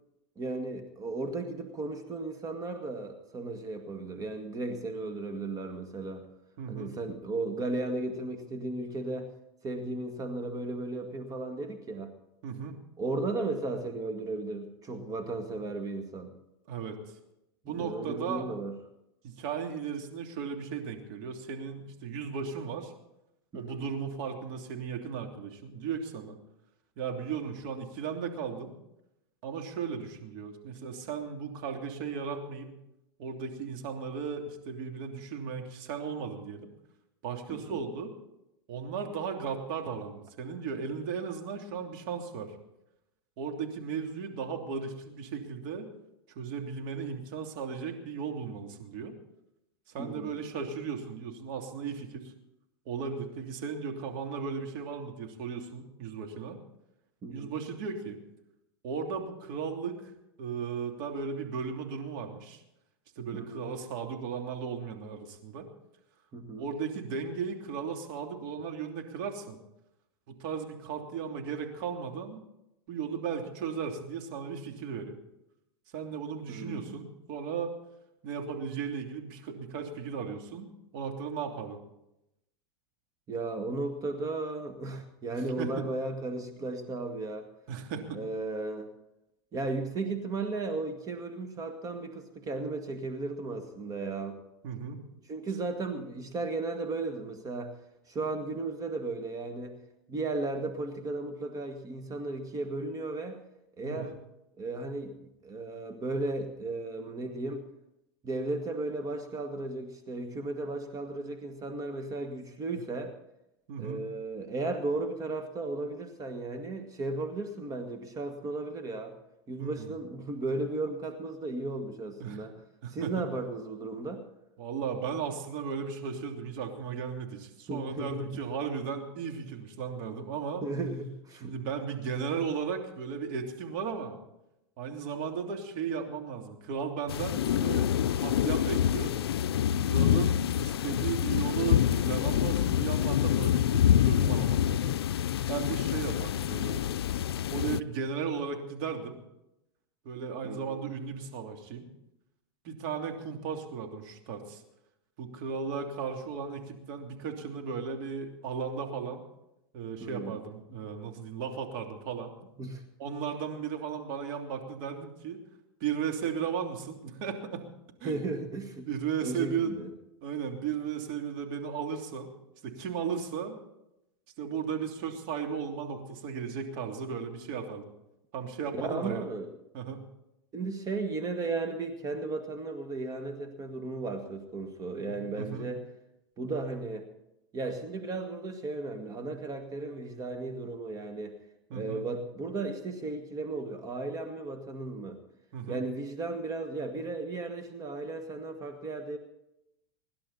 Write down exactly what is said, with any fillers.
Yani orada gidip konuştuğun insanlar da sana şey yapabilir. Yani direkt seni öldürebilirler mesela. Hı Hani hı. sen o galeyana getirmek istediğin ülkede sevdiğim insanlara böyle böyle yapayım falan dedik ya. Hı hı. Orada da mesela seni öldürebilir. Çok vatansever bir insan. Evet. Bu Yani öyle bir durum da noktada var. hikayenin ilerisinde şöyle bir şey denk geliyor. Senin işte yüzbaşın var. Hı O bu hı. durumun farkında, senin yakın arkadaşın. Diyor ki sana, ya biliyorum şu an ikilemde kaldım. Ama şöyle düşün diyor. Mesela sen bu kargaşayı yaratmayıp oradaki insanları işte birbirine düşürmeyen kişi sen olmadın diyelim. Hı Başkası hı. oldu. Onlar daha gaddar davrandı. Senin diyor elinde en azından şu an bir şans var. Oradaki mevzuyu daha barışçıl bir şekilde çözebilmene imkan sağlayacak bir yol bulmalısın diyor. Hı Sen de hı. böyle şaşırıyorsun, diyorsun aslında iyi fikir. Olabilir. Peki senin diyor kafanda böyle bir şey var mı diye soruyorsun yüzbaşına. Hı hı. Yüzbaşı diyor ki orada bu krallık e, da böyle bir bölünme durumu varmış. İşte Hı böyle hı. krala sadık olanlarla olmayanlar arasında. Hı hı. Oradaki dengeyi krala sadık olanlar yönünde kırarsın. Bu tarz bir katliama gerek kalmadan bu yolu belki çözersin diye sana bir fikir veriyor. Sen de bunu Hı. düşünüyorsun. Sonra ne yapabileceğiyle ilgili birka- birkaç fikir arıyorsun. O noktada ne yapardın? Ya o noktada yani olay bayağı karışıklaştı abi ya. Ee, Ya yüksek ihtimalle o ikiye bölünmüş hattan bir kısmı kendime çekebilirdim aslında ya. Hı hı. Çünkü zaten işler genelde böyledir. Mesela şu an günümüzde de böyle yani bir yerlerde politikada mutlaka iki- insanlar ikiye bölünüyor ve Hı eğer hı. e, hani e, böyle e, ne diyeyim devlete böyle baş kaldıracak işte hükümete baş kaldıracak insanlar mesela güçlüyse Hı e, hı. eğer doğru bir tarafta olabilirsen yani şey yapabilirsin bence bir şansın olabilir ya. Hı hı. Yüzbaşının böyle bir yorum katması da iyi olmuş aslında. Siz ne yapardınız bu durumda? Vallahi ben aslında böyle bir şaşırdım. Hiç aklıma gelmedi hiç. Sonra derdim ki harbiden iyi fikirmiş lan derdim ama şimdi ben bir general olarak böyle bir etkim var ama aynı zamanda da şey yapmam lazım. Kral benden bir katliam bekliyor. Kralın istediği bir yolu yaratmak bir yandan da barışçıl bir çözüm aramak. Ben bir şey yapardım böyle. Oraya bir general olarak giderdim. Böyle aynı zamanda ünlü bir savaşçıyım. Bir tane kumpas kurardım şu tarz. Bu krallığa karşı olan ekipten birkaçını böyle bir alanda falan e, şey Hmm. yapardım. E, nasıl diyeyim laf atardım falan. Onlardan biri falan bana yan baktı, derdim ki bir vs bire var mısın? bir O vs bir, şekilde. aynen bir vs birde beni alırsan işte kim alırsa işte burada bir söz sahibi olma noktasına gelecek tarzı böyle bir şey atardım. Tam şey Ya yapmadım da ama yani. şimdi şey yine de yani bir kendi vatanına burada ihanet etme durumu var söz konusu. Yani Hı hı. bence bu da hani ya şimdi biraz burada şey önemli. Ana karakterin vicdani durumu yani Hı e, hı. vat- burada işte şey ikilemi oluyor. Ailen mi vatanın mı? Hı hı. Yani vicdan biraz ya bir, bir yerde şimdi ailen senden farklı yerde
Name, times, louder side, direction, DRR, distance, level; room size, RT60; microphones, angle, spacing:
voice 1, 0.4-6.3 6.7-9.3 9.6-12.1 13.0-16.3 17.7-18.8 23.5-23.8 37.5-37.8 50.0-50.4 57.2-57.5 63.3-63.7 66.3-66.7 76.5-77.0 83.3-87.5 88.1-88.9 89.5-94.4 95.3-97.8 98.1-99.8 100.1-103.4 103.8-104.2 104.6-107.6 108.2-113.1 113.8-119.1 119.5-122.6 122.9-124.2 127.7-128.3 130.6-131.6 150.4-150.8 160.0-160.4 162.6-162.8 168.0-168.9 169.2-169.9 178.7-179.5 180.5-185.8 186.4-187.1 187.5-191.3 191.7-195.2 195.7-199.2, right 3 dB, 25° right, 9 dB, 1.9 m, -35 dB
voice 2, 6.6-6.9 12.4-12.8 16.7-17.0 17.7-18.5 19.2-22.9 23.5-26.4 27.0-28.7 29.4-32.7 33.2-36.7 37.2-38.1 38.7-42.5 43.4-45.9 46.3-49.1 49.9-52.2 52.8-56.6 57.3-58.2 58.8-60.1 60.4-62.6 63.2-65.7 66.6-69.6 70.3-72.4 72.9-75.2 75.9-77.7 78.2-80.7 80.9-81.8 85.6-85.9 87.7-88.2 94.6-95.0 103.8-104.1 113.7-114.1 119.6-119.9 122.2-122.4 122.8-123.1 124.6-130.6 131.4-134.2 134.8-139.1 139.6-145.0 145.5-146.8 147.5-149.2 150.0-151.9 152.6-154.6 155.2-159.2 159.7-162.3 163.0-165.4 165.8-167.6 168.0-168.2 168.9-169.7 170.2-172.3 172.6-173.6 174.4-177.9 178.3-179.3 179.7-180.0 185.1-185.7 191.7-192.0 195.5-195.9, right 6 dB, 60° right, 3 dB, 3.0 m, -36 dB
sound 1, 137.1-147.8, left 10 dB, 90° left, 0.4 m, -26 dB
24.5 x 11.5 x 4.2 m, 0.86 s
hypercardioid pair, 115°, 13 cm